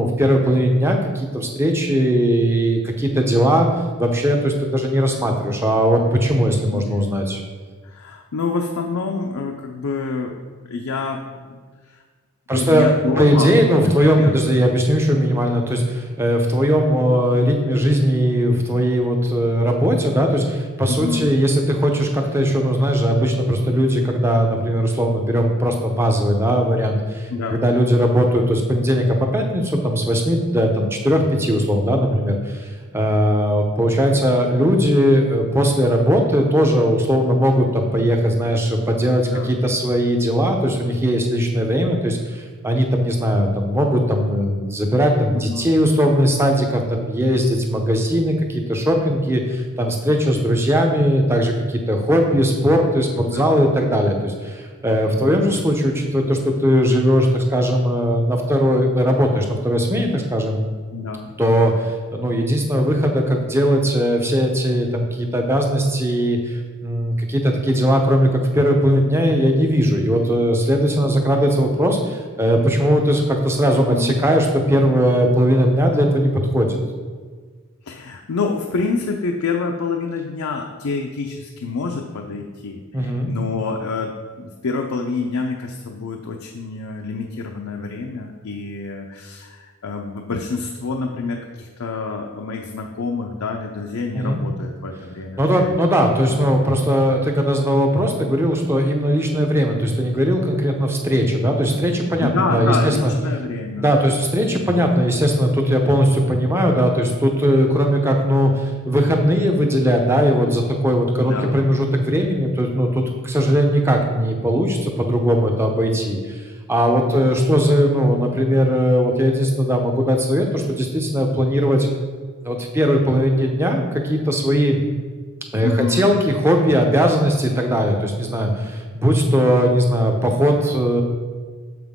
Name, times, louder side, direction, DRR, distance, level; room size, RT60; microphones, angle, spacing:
voice 1, 0.0-3.7 4.0-7.4 12.5-60.6 61.4-76.8 82.9-83.3 94.1-94.4 95.4-103.1 103.8-116.4 116.7-121.9 122.4-124.8 125.5-131.0, equal, 10° right, 2 dB, 0.7 m, -19 dB
voice 2, 6.7-7.1 7.8-10.4 10.6-11.2 11.5-11.6 11.8-12.0 12.5-14.6 20.9-21.3 27.3-27.6 39.2-39.5 45.3-45.7 53.3-53.6 60.9-61.3 73.8-74.1 77.9-95.9 96.1-96.4 102.2-103.9 111.2-111.6 117.1-117.3 125.6-126.1, left 4 dB, 75° left, 2 dB, 0.5 m, -27 dB
7.2 x 5.9 x 3.6 m, 1.5 s
head